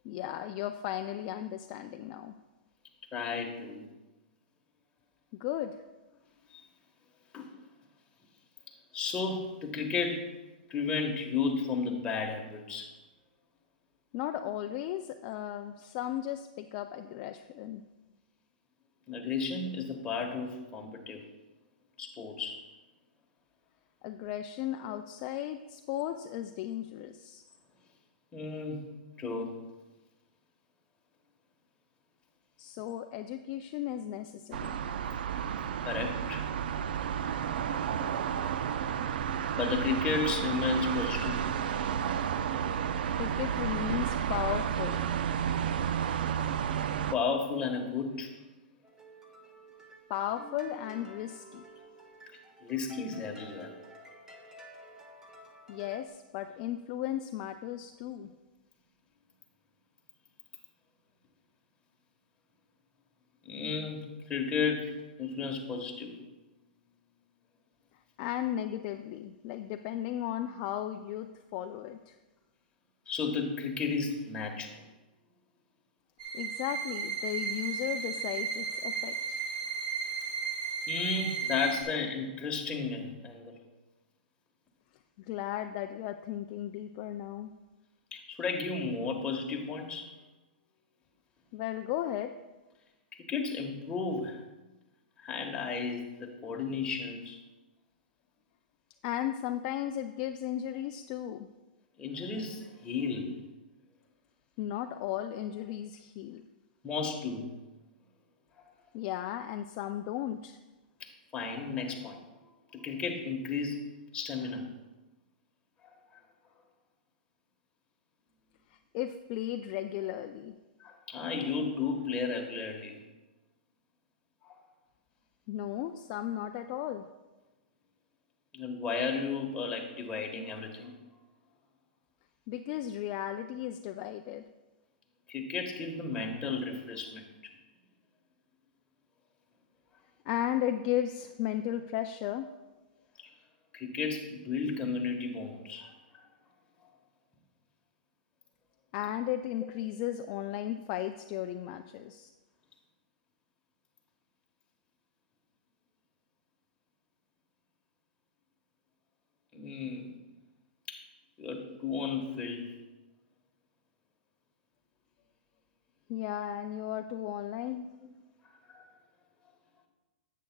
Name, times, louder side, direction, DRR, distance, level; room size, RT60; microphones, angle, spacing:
voice 1, 0.0-2.3 5.4-5.7 14.1-17.8 24.0-27.4 32.6-34.8 43.1-45.1 50.1-51.6 55.7-58.3 68.2-72.2 76.3-79.4 85.3-87.5 91.5-92.3 99.0-101.5 104.6-106.4 108.9-110.6 118.7-120.6 125.5-127.1 132.5-134.4 140.3-142.5 148.9-152.3 166.1-167.9, left 12 dB, 45° left, 7 dB, 0.4 m, -35 dB
voice 2, 3.1-3.8 6.5-6.6 7.3-7.5 8.9-10.3 10.7-12.9 19.1-21.2 22.0-22.6 24.9-25.0 28.3-28.9 29.2-29.6 34.6-34.7 35.8-36.4 39.5-41.4 47.1-48.3 52.6-53.7 63.4-66.2 73.1-74.9 80.9-83.5 88.1-90.1 93.1-94.4 95.2-97.4 102.0-103.4 106.8-107.5 111.3-112.2 112.7-114.7 115.8-115.9 120.8-123.0 124.4-124.6 128.5-131.0 135.3-137.5 143.7-146.2 159.5-160.2 160.9-161.0 161.4-162.8 168.7-168.8, left 5 dB, 20° left, 1 dB, 1.4 m, -33 dB
sound 1, 34.5-47.1, right 8 dB, 70° right, 0.4 m, -32 dB
sound 2, 48.8-56.1, right 1 dB, 10° right, 1.1 m, -52 dB
sound 3, 76.2-81.8, right 6 dB, 55° right, 1.5 m, -35 dB
10.0 x 8.3 x 2.3 m, 1.1 s
hypercardioid pair, 125°, 5 cm